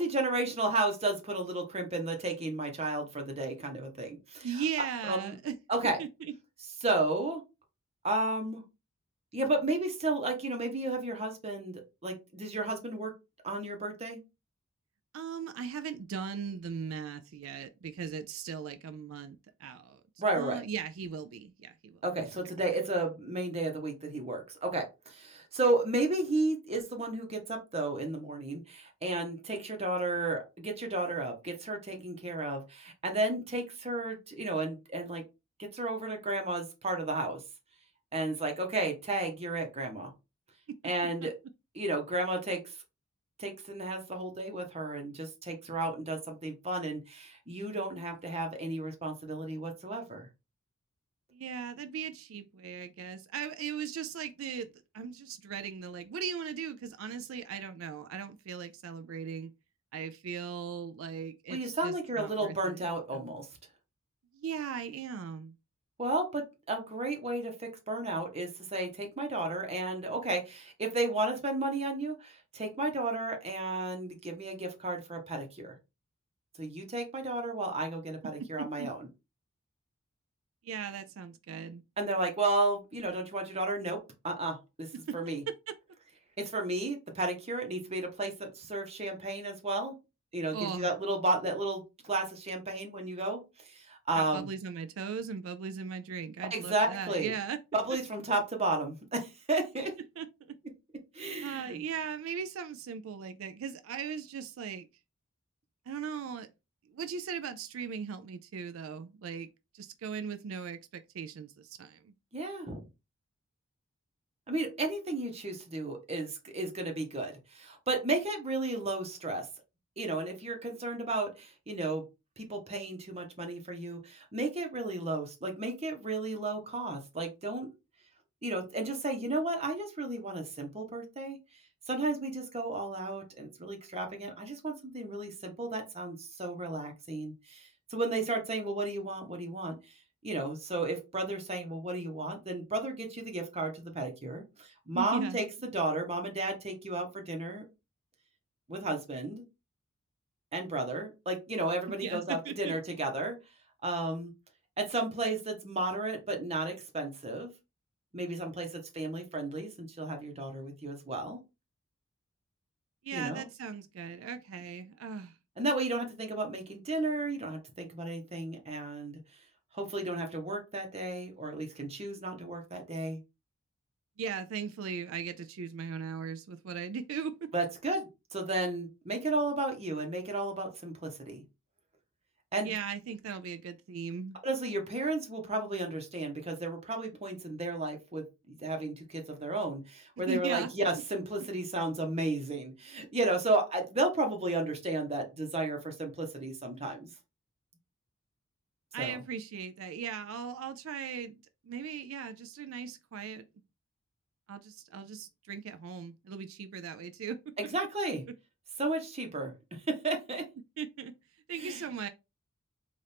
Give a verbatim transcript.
Multi-generational house does put a little crimp in the taking my child for the day kind of a thing. Yeah. Um, okay. So, um, yeah, but maybe still, like, you know, maybe you have your husband, like, does your husband work on your birthday? Um, I haven't done the math yet because it's still like a month out. Right, right, Uh, right. yeah, he will be. Yeah, he will Okay, be. so it's a day, it's a main day of the week that he works. Okay. So maybe he is the one who gets up though in the morning and takes your daughter, gets your daughter up, gets her taken care of, and then takes her, to, you know, and and like gets her over to grandma's part of the house. And it's like, okay, tag, you're it, grandma. And you know, grandma takes takes and has the whole day with her and just takes her out and does something fun and you don't have to have any responsibility whatsoever. Yeah, that'd be a cheap way, I guess. I it was just like the I'm just dreading the like, what do you want to do? Because honestly, I don't know. I don't feel like celebrating. I feel like Well, you it's sound just like you're a not little worth burnt it. out So almost. yeah, I am. Well, but a great way to fix burnout is to say, take my daughter and okay, if they want to spend money on you, take my daughter and give me a gift card for a pedicure. So you take my daughter while I go get a pedicure on my own. Yeah, that sounds good. And they're like, well, you know, don't you want your daughter? Nope. Uh-uh. This is for me. It's for me, the pedicure. It needs to be at a place that serves champagne as well. You know, gives you Oh, that little bot that little glass of champagne when you go. got Um, bubblies on my toes and bubblies in my drink. I'd love that. exactly. Yeah. Bubblies from top to bottom. Uh, yeah, maybe something simple like that. Cause I was just like, I don't know. What you said about streaming helped me too, though. Like, just go in with no expectations this time. Yeah. I mean, anything you choose to do is is gonna be good, but make it really low stress, you know, and if you're concerned about, you know, people paying too much money for you, make it really low s like, make it really low cost, like, don't you know, and just say, "You know what? I just really want a simple birthday." Sometimes we just go all out and it's really extravagant. I just want something really simple. That sounds so relaxing. So when they start saying, "Well, what do you want? What do you want?" You know, so if brother's saying, "Well, what do you want?" Then brother gets you the gift card to the pedicure. Mom Yeah. takes the daughter. Mom and dad take you out for dinner with husband and brother. Like, you know, everybody Yeah. goes out to dinner together. Um, at some place that's moderate but not expensive. Maybe some place that's family friendly since you'll have your daughter with you as well, you Yeah, that know? sounds good. Okay. Ugh. And that way you don't have to think about making dinner, you don't have to think about anything, and hopefully don't have to work that day, or at least can choose not to work that day. Yeah, thankfully, I get to choose my own hours with what I do. That's good. So then make it all about you and make it all about simplicity. And Yeah, I think that'll be a good theme. honestly, your parents will probably understand because there were probably points in their life with having two kids of their own where they were like, Yeah. "Yes, simplicity sounds amazing." You know, so I they'll probably understand that desire for simplicity sometimes. I So, appreciate that. Yeah, I'll I'll try t maybe, yeah, just a nice quiet I'll just I'll just drink at home. It'll be cheaper that way too. exactly. So much cheaper. Thank you so much.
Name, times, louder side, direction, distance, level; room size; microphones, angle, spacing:
voice 1, 0.0-4.6 5.1-5.4 5.7-6.0 6.8-7.4 8.0-8.6 9.3-13.1 13.4-14.2 20.2-20.6 22.0-35.2 35.6-37.4 38.1-40.1 40.8-41.3 41.8-42.7 43.4-50.3 61.5-63.5 66.0-75.7 76.6-79.0 82.0-84.9 85.1-85.4 86.4-89.9 90.3-93.4 93.7-94.5 96.5-97.3 97.7-99.9 101.1-101.7 112.3-112.8 114.5-119.4 120.0-122.0 122.4-127.7 128.4-131.4 131.9-139.8 140.2-147.6 148.7-149.4 150.5-153.4 153.8-154.3 154.8-157.5 158.1-161.4 163.1-163.4 165.6-169.2 169.7-173.2 177.5-181.4 182.5-182.7 184.4-188.3 188.6-197.1 199.0-199.1 207.6-208.2 208.8-209.5 209.9-210.5 211.6-211.8, right 2 dB, 30° right, 0.9 m, -33 dB
voice 2, 4.4-5.6 6.0-6.3 15.1-20.0 20.4-22.2 40.7-40.8 41.2-41.3 51.3-59.5 59.9-62.9 63.1-63.3 64.3-65.5 78.6-78.9 80.6-81.8 85.1-85.2 85.7-85.8 90.5-90.9 94.1-97.6 100.2-100.6 101.4-104.9 105.9-106.5 106.9-109.5 109.7-112.1 144.9-145.4 151.9-152.7 163.0-165.3 174.2-177.5 182.6-184.4 190.3-190.7 198.9-203.4 204.5-207.5 210.8-211.1 211.5-212.1, right 7 dB, 80° right, 0.4 m, -38 dB
4.2 x 2.5 x 3.3 m
head